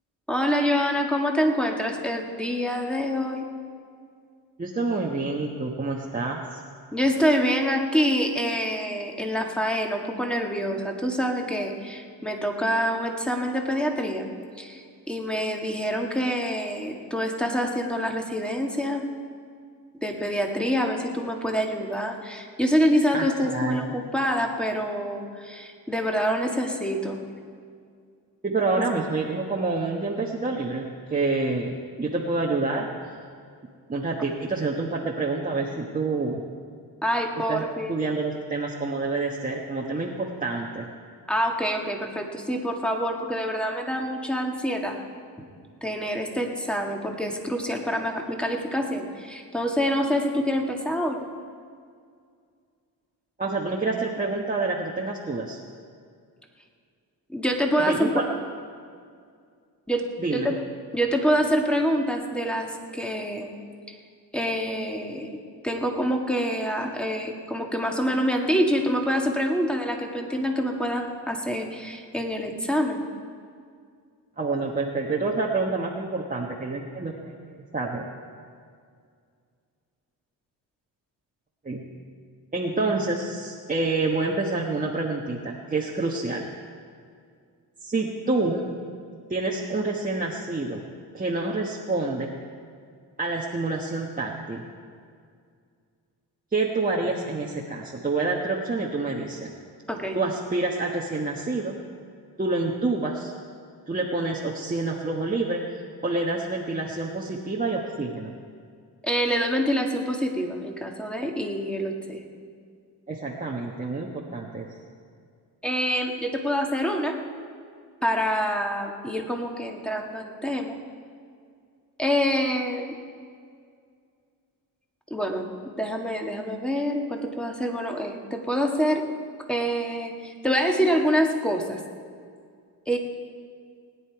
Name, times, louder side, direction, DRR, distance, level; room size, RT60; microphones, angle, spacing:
voice 1, 0.3-3.4 6.9-14.3 14.6-19.0 20.0-27.2 37.0-38.0 41.3-45.0 45.8-51.2 57.3-58.1 59.9-60.0 60.3-60.5 60.9-63.5 63.9-64.0 64.3-65.3 65.6-73.0 99.9-100.2 109.0-112.2 115.6-117.2 118.0-120.8 122.0-122.9 125.1-125.5 125.8-129.0 129.5-131.8 132.9-133.0, equal, ahead, 2 dB, 1.8 m, -26 dB
voice 2, 4.6-6.6 23.1-23.9 28.4-32.9 33.9-36.4 37.5-37.6 37.9-40.9 53.4-55.6 57.8-58.2 60.2-60.6 74.4-78.1 81.6-81.8 82.5-86.5 87.8-88.6 89.3-90.8 91.1-92.3 93.2-94.7 96.5-99.5 100.1-101.8 102.4-103.3 103.9-108.3 113.1-114.7, right 3 dB, 20° right, -3 dB, 1.3 m, -28 dB
19.5 x 9.8 x 4.7 m, 2.2 s
cardioid pair, 90°, 41 cm